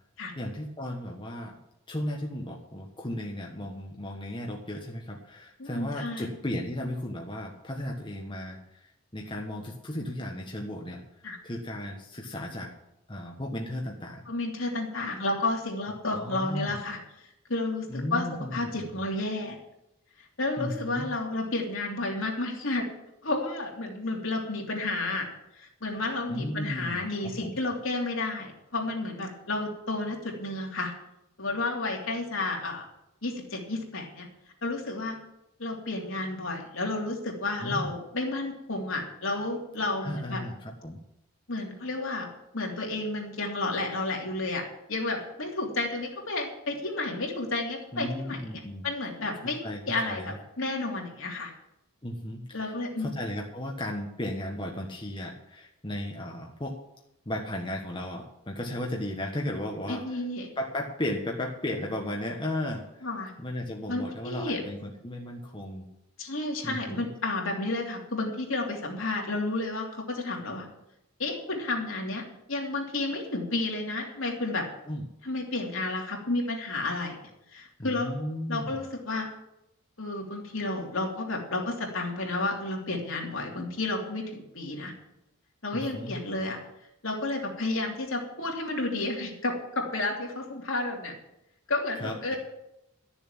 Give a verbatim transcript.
ค่ะ อย่างที่ตอนแบบว่า ช่วงแรกที่คุณบอกผมว่า คุณเองเนี่ยมอง มองในแง่ลบเยอะ ใช่ไหมครับ อืม แสดงว่าใช่ จุดเปลี่ยนที่ทำให้คุณแบบว่าพัฒนาตัวเองมา ในการมองทุก ทุกสิ่งทุกอย่างในเชิงบวกเนี่ย ค่ะ คือการศึกษาจาก อ่า พวกเมนทอร์ต่าง ๆ ก็เมนทอร์ต่าง ๆ แล้วก็สิ่งรอบตัอ๋อ วของเราเนี่ยแหละค่ะ คือเรารู้อืสึกว่า สุขภาพจิตของม เราแย่ แล้วอืรู้สึกว่า เรา เราเปลี่ยนงานบ่อยมาก ๆ ๆ เพราะว่าเหมือน เหมือนเราหนีปัญหาอะ เหมือนว่าเราอืหนีปัญหม า หนีสิ่งที่ครับผม เราแก้ไม่ได้ เพราะมันเหมือนแบบเราโต ณ จุดหนึ่งอะค่ะ สมมุติว่าวัยใกล้จะ อ่า ยี่สิบเจ็ดยี่สิบแปด เนี่ย เรารู้สึกว่า เราเปลี่ยนงานบ่อย แล้วเรารู้สึกว่า เราอืม ไม่มั่นคงอะ แล้วเราอเหมือนแบบ า ๆ ครับผม เหมือน เขาเรียกว่า เหมือนตัวเองมันยังเหลาะแหละ ๆ อยู่เลยอะ ยังแบบไม่ถูกใจตรงนี้ก็ไป ไปที่ใหม่ ไม่ถูกใจอย่างเงี้ย ก็อืไปที่ใหม่ อย่างเงี้ย ม มันเหมือนแบบๆ เข้ไาม่ใจ มีอะไรแบบๆ เลยครับ แน่นอน อย่างเงี้ยค่ะ อือฮึ เราก็เลย อืเข้าใจเลยม ครับ เพราะว่าการเปลี่ยนงานบ่อยบางทีอะ ใน อ่า พวกใบผ่านงานของเราอะ มันก็ใช่ว่าจะดีนะ ถ้าเกิดว่าแบบไมว่า ่ดี แป๊บ ๆ เปลี่ยน แป๊บ ๆ เปลี่ยน อะไรประมาณเนี้ย เออ ค่ะ มันอาจจะบ่งบอกได้ว่า บางที เราอาจจะเป็นคนที่ไม่มั่นคง ใชอื่ อฮึ ๆ มัน อ่า แบบนี้เลยค่ะ คือบางที่ที่เราไปสัมภาษณ์ เรารู้เลยว่า เขาก็จะถามเราว่า "เอ๊ะ คุณทำงานเนี้ย ยัง บางทียังไม่ถึงปีเลยนะ ทำไมคุณแบบ อืม ทำไมเปลี่ยนงานล่ะคะ คุณมีปัญหาอะไร?" อย่างเงี้ย อคืือเรา เราก็รู้ม สึกว่า เออ บางทีเรา เราก็แบบ เราก็สตั๊งไปนะว่า เออ เราเปลี่ยนงานบ่อย บางที่เราก็ไม่ถึงปีนะ เราอก็ือฮยังึ เปลี่ยนเลยอะ เราก็เลยแบบพยายามที่จะพูดให้มันดูดี อะค่ะ กับ กับเวลาที่เขาสัมภาษณ์แบบเนี้ย ก็เหมือนครแบับ เออ บ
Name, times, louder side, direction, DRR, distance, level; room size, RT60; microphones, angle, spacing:
voice 1, 0.4-1.6 1.9-11.0 11.4-12.7 13.1-14.2 16.1-16.8 17.9-19.0 20.6-21.1 26.3-27.7 37.6-37.9 40.0-41.0 47.9-48.8 49.6-50.4 52.0-52.7 53.0-56.8 57.2-60.2 60.6-63.1 63.4-65.8 66.6-67.1 74.9-75.0 77.8-78.8 85.7-86.1 91.9-92.4, left 1 dB, 20° left, 0 dB, 1.4 m, -35 dB
voice 2, 5.6-6.3 11.2-11.4 14.3-17.0 17.5-19.6 20.4-22.8 23.2-25.3 25.5-30.9 31.4-32.9 33.2-34.3 34.6-35.2 35.6-40.4 41.5-42.3 42.5-44.6 44.9-48.4 48.8-51.5 52.5-53.1 59.9-60.5 63.0-63.3 63.9-64.6 66.2-70.7 71.2-74.7 75.2-77.2 77.5-78.1 78.5-79.3 80.0-84.9 85.6-86.6 87.0-91.1 91.7-92.4, left 2 dB, 65° left, 0 dB, 3.1 m, -31 dB
13.0 x 7.1 x 9.1 m, 0.85 s
head